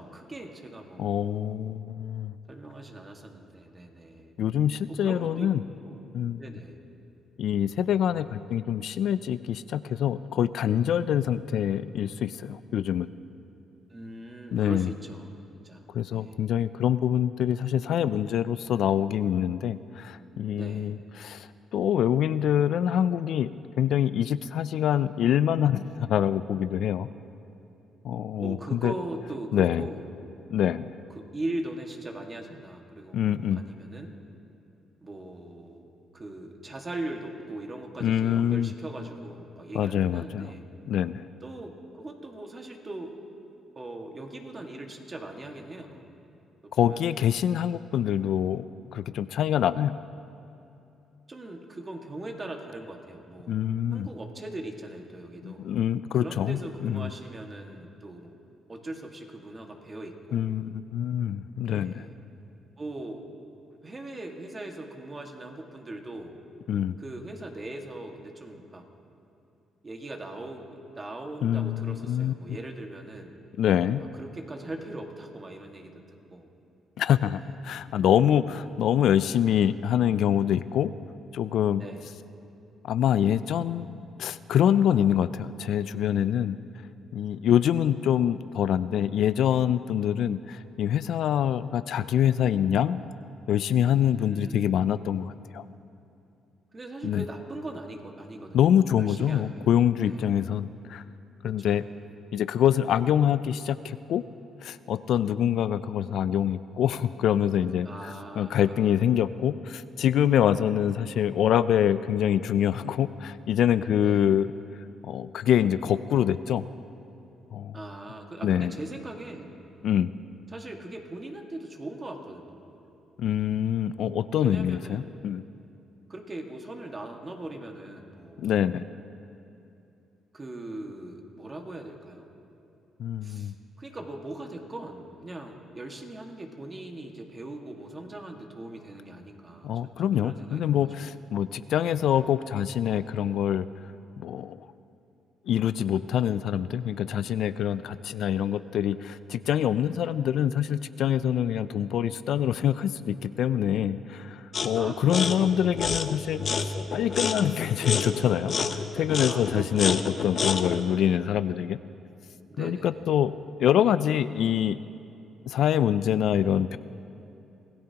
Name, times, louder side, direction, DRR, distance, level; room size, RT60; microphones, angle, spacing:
voice 1, 0.0-1.2 2.5-4.3 4.9-5.5 5.9-6.1 6.4-6.8 13.9-15.3 15.6-15.8 16.1-16.5 20.5-20.9 28.4-30.1 31.1-34.1 35.0-40.6 41.4-43.2 43.8-46.1 46.6-47.1 51.3-53.6 53.9-55.7 56.2-58.4 58.7-60.4 61.6-62.2 62.8-63.3 63.8-66.4 67.0-68.9 69.8-73.4 74.1-76.0 76.3-76.5 77.3-77.5 81.8-82.1 87.4-87.6 93.9-94.7 96.7-98.6 99.0-99.7 100.1-100.3 101.4-101.8 107.8-109.0 114.0-114.3 117.7-119.6 120.5-122.6 124.4-125.1 126.1-128.5 130.3-132.3 133.2-140.9 142.0-142.3 154.8-155.9 159.2-159.9 162.5-163.1, right 1 dB, 30° right, 2 dB, 1.8 m, -40 dB
voice 2, 1.0-2.3 4.4-5.6 6.1-6.4 7.4-13.1 14.5-14.9 15.9-21.5 21.7-23.5 23.8-27.1 28.0-28.9 29.5-29.9 30.5-30.9 33.1-33.6 38.0-38.7 39.7-40.5 40.9-41.2 46.8-48.7 48.9-50.0 53.5-54.1 55.4-57.1 60.3-62.1 66.7-67.0 71.4-72.3 73.6-74.0 77.0-81.0 81.3-81.8 82.8-83.9 84.2-86.6 87.1-93.0 93.5-95.6 97.0-97.2 98.5-101.0 101.4-101.8 102.3-104.2 104.6-107.9 108.4-114.5 115.0-116.6 117.5-117.8 118.4-118.7 119.8-120.1 123.2-125.4 128.4-128.9 133.0-133.5 139.6-143.6 144.2-144.6 145.5-161.8 162.6-163.3 163.6-164.8 165.5-166.8, left 10 dB, 75° left, 14 dB, 0.4 m, -25 dB
sound 1, 154.5-154.8 155.1-160.8, left 5 dB, 50° left, 0.8 m, -29 dB
25.5 x 16.5 x 2.9 m, 2.7 s
cardioid pair, 90°, 0 cm